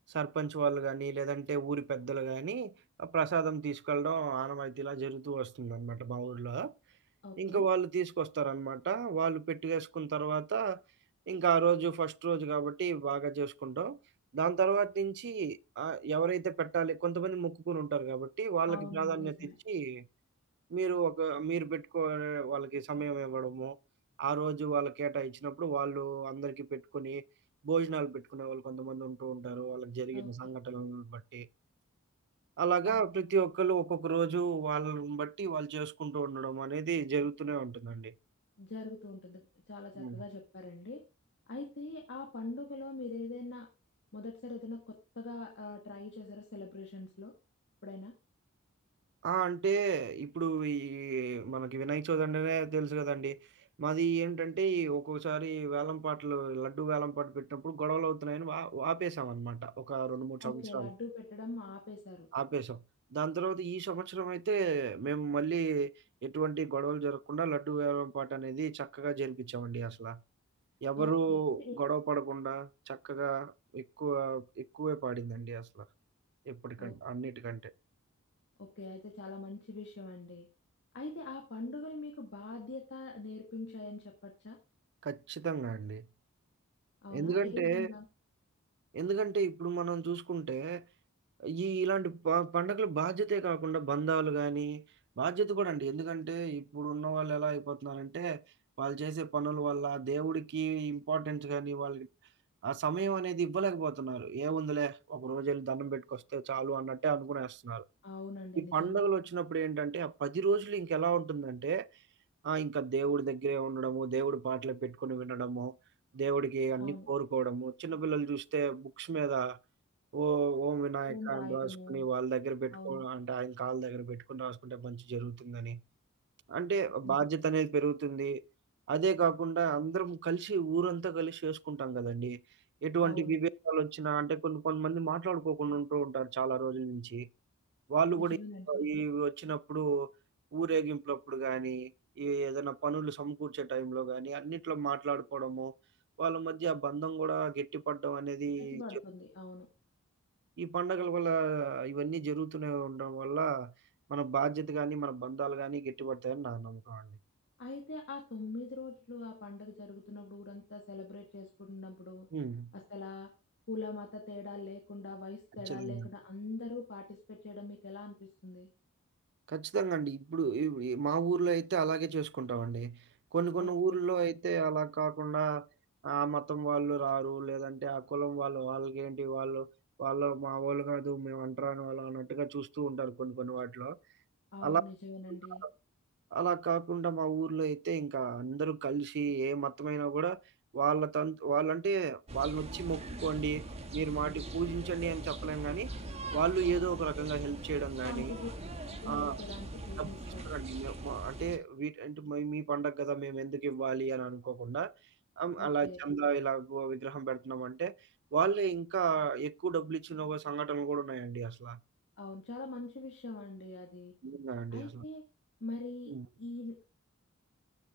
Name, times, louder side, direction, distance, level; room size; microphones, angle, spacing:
voice 1, 0.1-2.7 3.0-6.7 7.4-10.8 11.3-14.0 14.3-20.1 20.7-23.8 24.2-27.2 27.6-31.5 32.6-38.1 40.0-40.2 49.2-53.4 53.8-60.9 62.3-62.8 63.1-66.0 66.2-70.2 70.8-75.9 76.5-77.7 85.0-86.1 87.1-87.9 88.9-90.8 91.4-94.8 95.2-98.4 98.8-102.1 102.6-107.9 108.6-111.9 112.4-115.7 116.1-119.6 120.1-125.8 126.5-128.4 128.9-132.4 132.8-137.3 137.9-138.4 138.7-140.1 140.5-141.9 142.2-145.7 146.2-148.8 150.6-153.7 154.1-157.1 162.3-162.7 165.7-166.1 169.5-173.0 173.3-175.7 176.0-179.7 180.0-184.0 184.6-184.8 185.3-185.7 186.3-190.4 190.7-193.6 193.9-195.9 196.3-198.3 199.1-199.4 200.0-200.1 200.5-204.9 205.4-207.9 208.3-211.8 214.2-215.0 216.1-216.3, right 6 dB, 55° right, 0.4 m, -33 dB
voice 2, 7.2-7.7 18.7-19.5 30.1-30.3 32.8-33.1 38.6-41.0 41.5-43.7 44.1-47.3 47.8-48.1 60.4-62.3 71.0-71.7 76.8-76.9 78.6-80.5 80.9-84.6 87.0-88.1 108.0-109.0 116.8-117.1 121.0-122.1 122.7-123.1 127.0-127.2 133.0-133.4 138.2-138.8 148.6-149.7 157.6-162.3 162.7-163.3 163.7-168.7 173.6-173.7 184.5-185.6 198.0-198.5 198.8-200.5 205.6-206.0 212.2-214.1 214.7-215.2 215.6-216.1 216.4-216.8, left 3 dB, 60° left, 1.7 m, -43 dB
sound 1, 192.3-201.6, right 2 dB, 30° right, 1.2 m, -42 dB
15.5 x 6.7 x 3.5 m
head